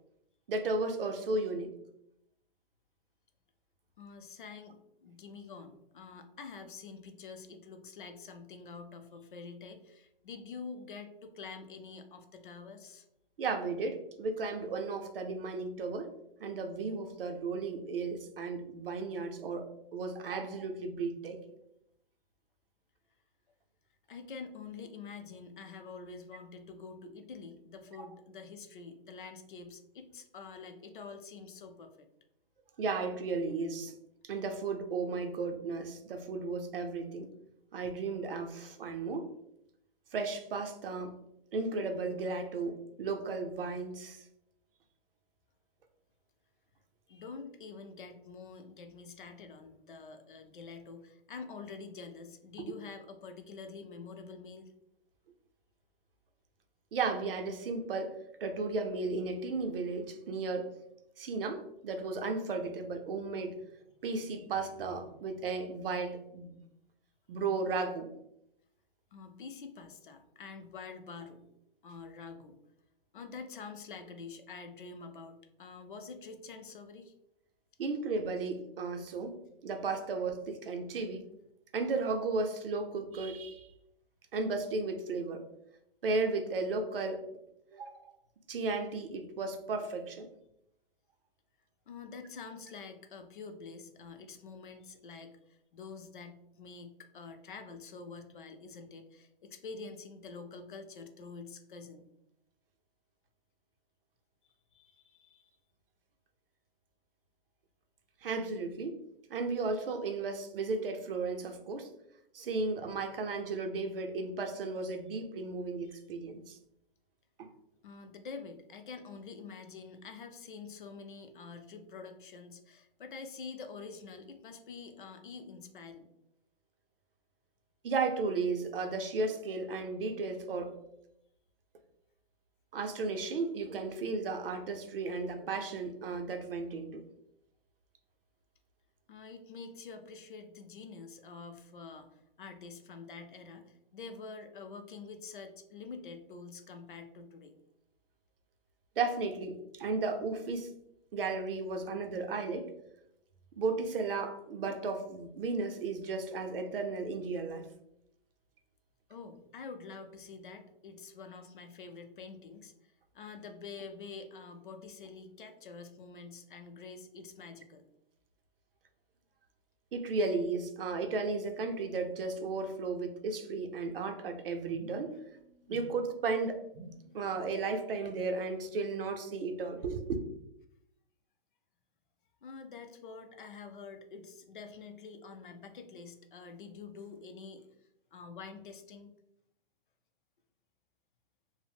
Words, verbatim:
The towers are so unique. Uh, sang Gimme Gone. Uh, I have seen pictures. It looks like something out of a fairy tale. Did you get to climb any of the towers? Yeah, we did. We climbed one of the remaining tower, and the view of the rolling hills and vineyards or, was absolutely breathtaking. I can only imagine. I have always wanted to go to Italy. The food, the history, the landscapes. It's uh, like it all seems so perfect. Yeah, it really is. And the food, oh my goodness, the food was everything. I dreamed of and more. Fresh pasta, incredible gelato, local wines. Don't even get more get me started on the uh, gelato. I'm already jealous. Did you have a particularly memorable meal? Yeah, we had a simple trattoria meal in a teeny village near Sina that was unforgettable. Homemade pc pasta with a wild bro ragu. Uh, P C pasta and wild baru uh, ragu. Uh, that sounds like a dish I dream about. Uh, was it rich and savory? Incredibly uh, so. The pasta was thick and chewy, and the ragu was slow cooked and bursting with flavor. Paired with a local Chianti, it was perfection. Uh, that sounds like a pure bliss. Uh, it's moments like those that make uh, travel so worthwhile, isn't it? Experiencing the local culture through its cousin. Absolutely. And we also invest, visited Florence, of course. Seeing Michelangelo David in person was a deeply moving experience. Uh, the David, I can only imagine. I have seen so many uh, reproductions, but I see the original. It must be uh, e inspiring. Yeah, it truly is. Uh, the sheer scale and details are astonishing. You can feel the artistry and the passion uh, that went into. Uh, it makes you appreciate the genius of uh, artists from that era. They were uh, working with such limited tools compared to today. Definitely. And the Uffizi Gallery was another highlight. Botticella, Birth of Venus, is just as eternal in real life. Oh, I would love to see that. It's one of my favorite paintings. Uh, the way, way uh, Botticelli captures moments and grace, it's magical. It really is. Uh, Italy is a country that just overflow with history and art at every turn. You could spend uh, a lifetime there and still not see it all. Uh, that's what I have heard. It's definitely on my bucket list. Uh, did you do any uh, wine testing?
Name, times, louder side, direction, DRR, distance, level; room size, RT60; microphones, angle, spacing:
voice 1, 0.5-1.7 13.4-16.1 16.4-21.4 28.0-28.1 32.8-33.9 34.2-37.3 37.7-39.3 40.1-41.2 41.5-44.2 56.9-58.1 58.4-60.7 61.2-63.6 64.0-66.6 67.3-68.1 77.8-79.4 79.6-81.2 81.7-83.7 84.3-85.5 86.0-87.3 87.7-88.1 88.5-90.3 108.2-109.0 109.3-111.9 112.3-116.6 117.4-117.5 127.8-130.7 132.7-137.0 149.0-150.7 151.1-152.7 153.6-157.7 169.9-180.2, right 3 dB, 70° right, 6 dB, 0.5 m, -34 dB
voice 2, 4.0-13.1 24.1-32.1 47.1-54.7 69.1-71.5 71.8-72.6 73.1-77.1 91.9-102.1 104.7-105.4 117.8-126.1 139.1-147.5 159.1-167.8 182.4-187.7 188.1-189.1, left 4 dB, 60° left, 6 dB, 0.5 m, -47 dB
2.5 x 2.0 x 3.4 m, 0.80 s
hypercardioid pair, 170°, 29 cm